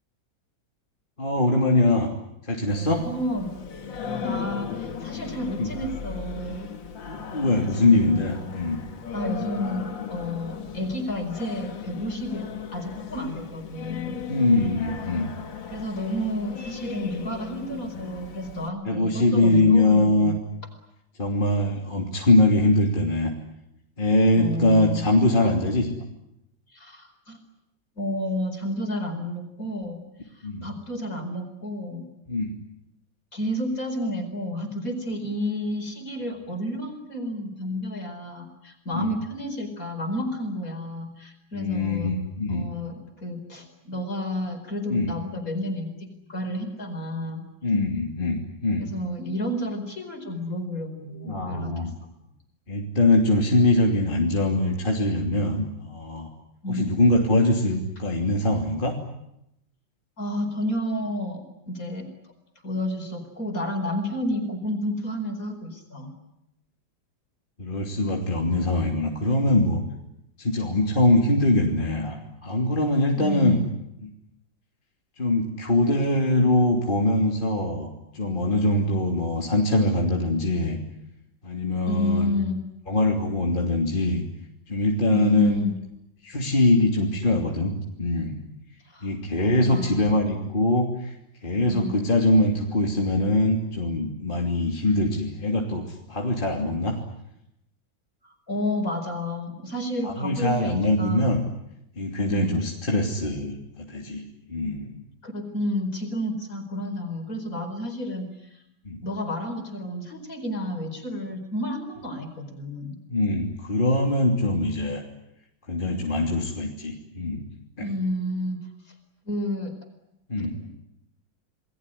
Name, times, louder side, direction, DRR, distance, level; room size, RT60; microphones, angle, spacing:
voice 1, 1.2-2.1 2.5-3.0 5.6-5.7 7.0-8.8 14.3-15.3 18.8-20.4 21.2-23.3 24.0-25.9 30.4-30.7 32.3-32.5 38.9-39.1 41.5-42.7 44.9-45.2 47.6-48.9 51.3-51.9 52.7-56.3 56.7-58.9 67.6-69.8 70.4-73.6 74.0-74.1 75.2-77.9 78.1-80.8 81.4-82.3 82.9-84.2 84.7-85.5 86.2-87.7 88.0-88.4 89.0-91.1 91.4-97.0 100.0-101.4 102.0-104.2 104.5-104.9 108.8-109.0 113.1-115.0 115.7-117.4 117.8-117.9 120.3-120.5, left 2 dB, 25° left, 0 dB, 3.1 m, -22 dB
Singing, 2.7-18.7, left 7 dB, 70° left, 2.5 m, -36 dB
voice 2, 3.0-3.5 4.0-6.7 9.1-12.4 12.7-14.2 15.7-20.4 24.4-25.0 26.7-27.4 28.0-30.0 30.6-32.1 33.3-42.1 42.5-47.4 48.8-51.9 56.6-56.9 60.2-62.1 62.6-66.1 73.1-73.6 81.8-82.6 85.1-85.7 88.9-89.1 89.7-90.0 91.7-91.9 98.2-101.3 102.3-102.6 105.2-108.6 109.0-113.0 117.8-118.6 119.3-119.7 120.4-120.7, left 1 dB, 45° left, 6 dB, 5.2 m, -31 dB
28.5 x 20.0 x 10.0 m, 0.83 s
omnidirectional pair, 2.1 m